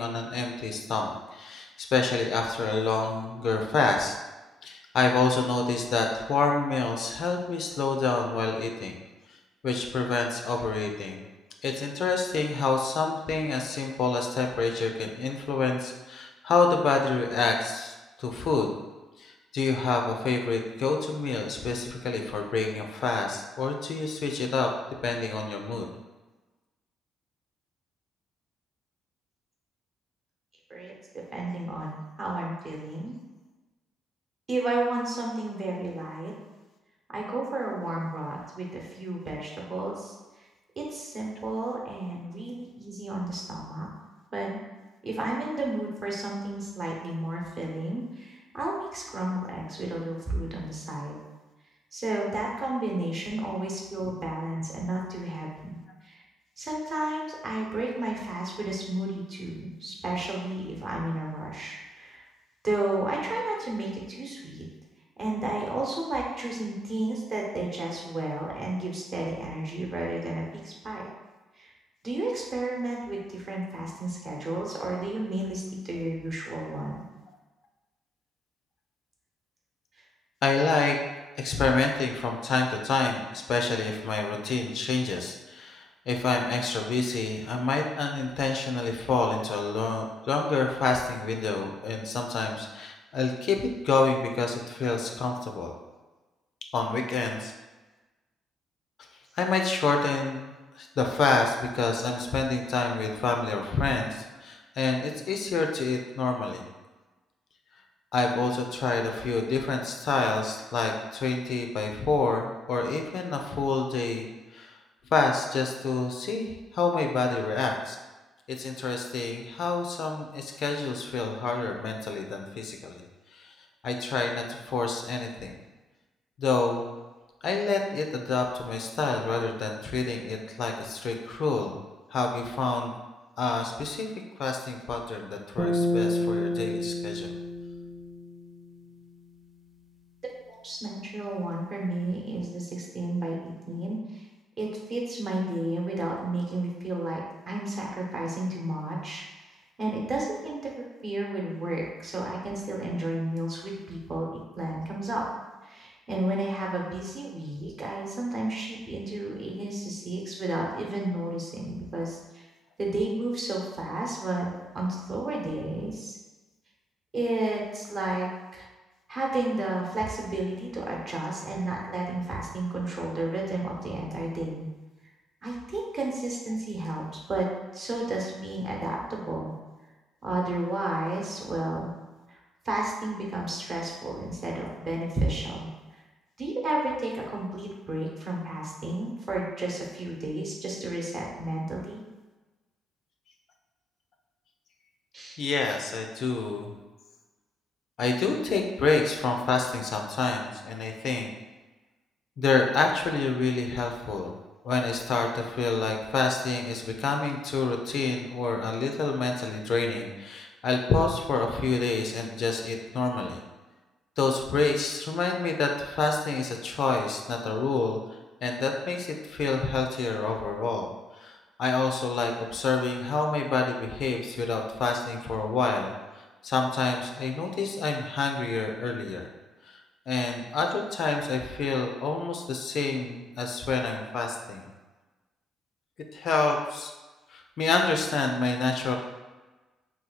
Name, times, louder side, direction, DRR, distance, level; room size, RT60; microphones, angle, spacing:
voice 1, 0.0-4.2 4.6-8.9 9.6-11.2 11.6-18.8 19.2-24.7 25.0-25.9 75.7-75.8 80.4-81.0 81.4-95.7 96.7-97.5 99.4-100.5 100.8-106.7 108.1-114.8 115.1-118.0 118.5-123.0 123.3-123.5 123.8-125.5 126.4-126.9 127.4-131.8 132.1-132.9 133.4-134.1 134.4-137.3 195.4-196.7 198.0-201.3 202.4-204.4 204.6-213.4 214.2-218.0 218.4-220.9 221.2-225.9 226.4-229.3 230.1-234.7 236.1-236.9 237.3-239.0, left 4 dB, 65° left, 3 dB, 0.4 m, -28 dB
voice 2, 31.3-33.1 34.5-36.3 37.1-40.1 40.8-43.9 44.3-44.6 45.0-51.2 51.9-55.8 56.0-56.2 56.6-62.2 62.6-64.7 65.2-71.0 71.6-71.7 72.0-77.0 140.5-144.2 144.6-147.2 147.5-149.2 149.8-155.2 155.6-162.5 162.8-164.5 164.7-166.2 167.1-168.7 169.1-174.7 175.4-179.5 180.2-181.9 182.3-182.4 182.6-185.7 186.4-192.0 195.1-195.4, right 2 dB, 45° right, -2 dB, 0.9 m, -32 dB
sound 1, 135.6-138.9, left 1 dB, 10° left, 0.5 m, -29 dB
2.8 x 2.2 x 4.0 m, 1.2 s
cardioid pair, 90°, 0 cm